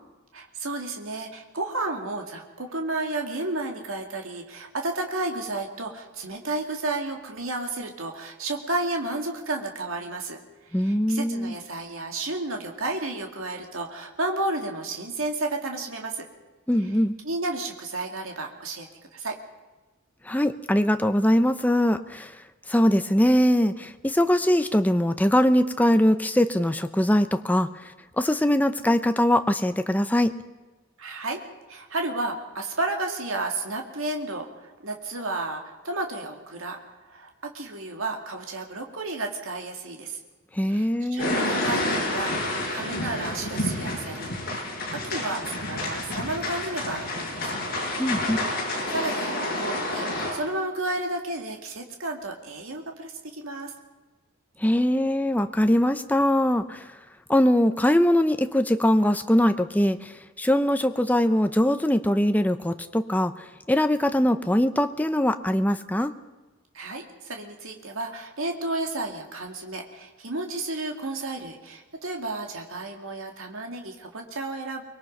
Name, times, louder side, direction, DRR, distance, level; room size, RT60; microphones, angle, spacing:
voice 1, 0.3-10.4 10.6-16.2 17.2-19.4 31.0-31.4 31.7-40.2 40.7-44.7 44.9-47.5 48.9-53.7 66.7-74.8, right 2 dB, 70° right, 2 dB, 2.3 m, -32 dB
voice 2, 10.7-11.5 16.7-17.1 20.2-22.4 22.7-30.4 40.5-41.4 48.0-48.4 54.6-57.0 57.3-66.1, left 1 dB, 5° left, 9 dB, 0.6 m, -22 dB
sound 1, 41.2-50.3, left 1 dB, 45° left, 6.7 m, -29 dB
24.5 x 21.0 x 5.5 m, 1.2 s
head